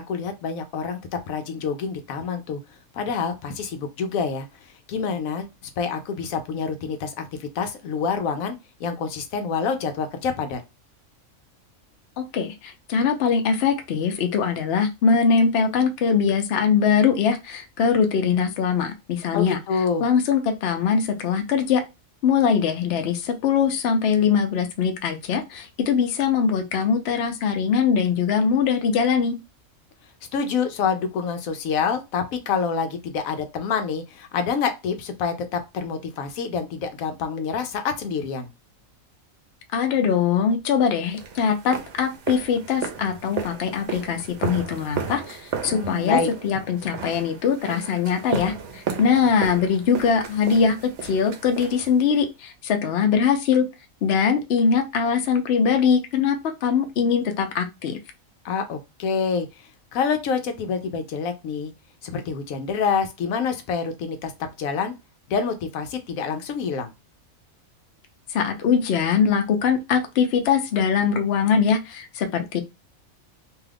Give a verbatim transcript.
Aku lihat banyak orang tetap rajin jogging di taman tuh. Padahal pasti sibuk juga ya. Gimana supaya aku bisa punya rutinitas aktivitas luar ruangan yang konsisten walau jadwal kerja padat? Oke, cara paling efektif itu adalah menempelkan kebiasaan baru ya ke rutinitas lama. Oh Misalnya, gitu. langsung ke taman setelah kerja. Mulai deh dari sepuluh sampai lima belas menit aja, itu bisa membuat kamu terasa ringan dan juga mudah dijalani. Setuju soal dukungan sosial, tapi kalau lagi tidak ada teman nih, ada nggak tips supaya tetap termotivasi dan tidak gampang menyerah saat sendirian? Ada dong, coba deh catat aktivitas atau pakai aplikasi penghitung langkah supaya Baik. setiap pencapaian itu terasa nyata ya. Nah, beri juga hadiah kecil ke diri sendiri setelah berhasil. Dan ingat alasan pribadi kenapa kamu ingin tetap aktif. Ah, oke. Kalau cuaca tiba-tiba jelek nih, seperti hujan deras, gimana supaya rutinitas tetap jalan dan motivasi tidak langsung hilang? Saat hujan, lakukan aktivitas dalam ruangan ya, seperti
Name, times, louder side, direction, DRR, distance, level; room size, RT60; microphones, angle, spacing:
voice 1, 0.0-2.6 2.9-4.5 4.9-10.6 19.3-20.0 30.3-38.5 45.7-46.3 58.4-59.5 59.9-61.7 62.0-64.9 65.3-66.9, left 5 dB, 80° left, 7 dB, 1.0 m, -27 dB
voice 2, 12.2-19.6 20.0-21.8 22.2-29.4 39.7-53.6 54.0-58.0 68.3-72.6, left 6 dB, 60° left, 5 dB, 0.8 m, -22 dB
sound 1, 41.1-52.3, right 6 dB, 65° right, 0.9 m, -34 dB
2.7 x 2.4 x 3.3 m, 0.24 s
omnidirectional pair, 1.4 m